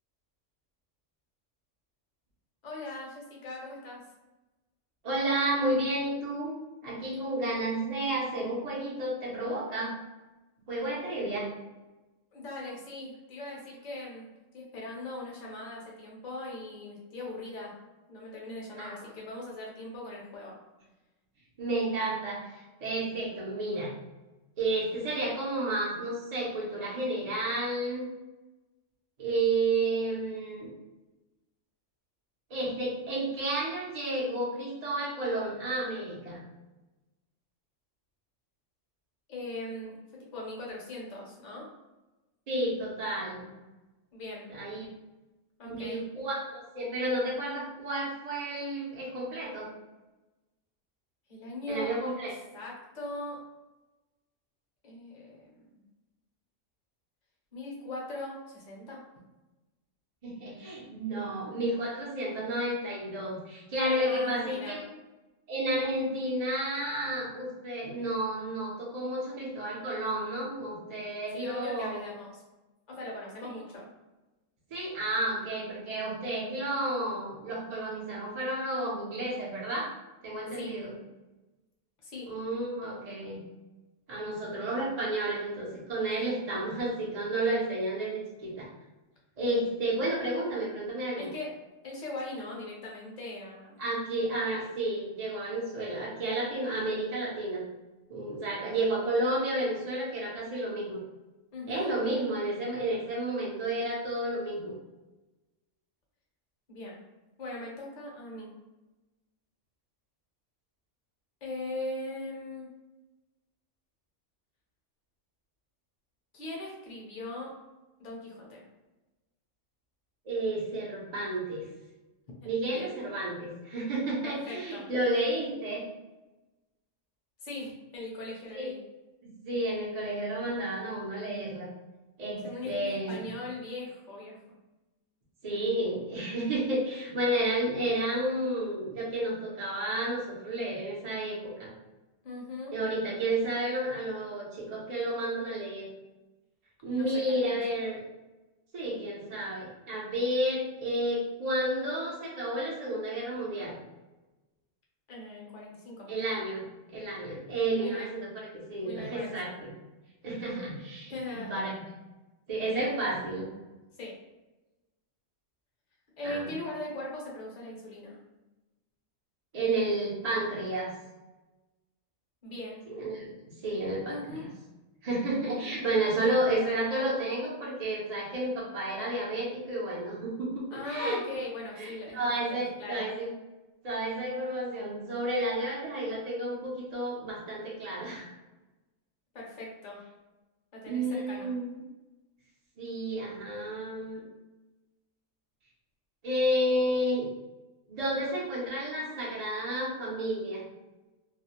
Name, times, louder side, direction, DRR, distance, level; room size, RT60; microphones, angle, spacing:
voice 1, 2.6-4.0 12.3-17.7 18.1-20.6 39.3-41.7 44.1-44.5 45.6-46.0 51.3-51.9 52.5-53.4 54.8-55.8 57.5-59.0 64.0-64.8 71.3-72.4 72.9-73.8 80.5-80.7 82.0-82.3 91.2-91.5 91.8-93.8 101.5-101.9 106.7-107.0 107.4-108.5 111.4-112.7 116.3-117.5 118.0-118.6 122.7-122.9 124.2-124.8 127.4-128.8 132.4-134.6 142.2-142.7 146.9-147.6 155.1-156.1 157.8-158.1 158.8-159.5 161.1-161.5 164.0-164.2 166.2-168.2 172.4-172.8 174.0-174.4 175.4-175.8 176.1-176.4 180.7-182.2 182.5-183.1 189.3-190.0 190.7-191.5, left 2 dB, 45° left, -3 dB, 0.7 m, -40 dB
voice 2, 5.0-6.6 6.8-9.9 10.7-11.5 18.8-18.9 21.6-23.9 24.6-28.1 29.2-30.7 32.5-36.4 42.5-43.5 44.5-44.9 45.6-49.7 51.7-52.3 60.2-64.8 65.5-72.0 73.5-73.6 74.7-79.9 80.2-80.9 82.3-83.4 84.1-88.7 89.4-91.3 93.8-97.6 98.1-101.0 101.7-104.8 120.3-121.6 122.4-125.8 128.5-128.7 129.2-131.7 132.2-133.2 135.4-141.7 142.7-145.9 146.8-148.0 148.7-153.8 156.1-156.7 156.9-159.7 160.2-161.7 162.5-163.5 166.2-166.5 169.5-170.9 172.9-173.3 173.6-174.5 175.0-181.2 181.8-183.3 183.8-188.3 190.9-191.8 192.8-194.2 196.2-197.3 197.9-200.7, right 1 dB, 45° right, -6 dB, 0.5 m, -31 dB
2.4 x 2.0 x 2.8 m, 1.1 s
omnidirectional pair, 1.3 m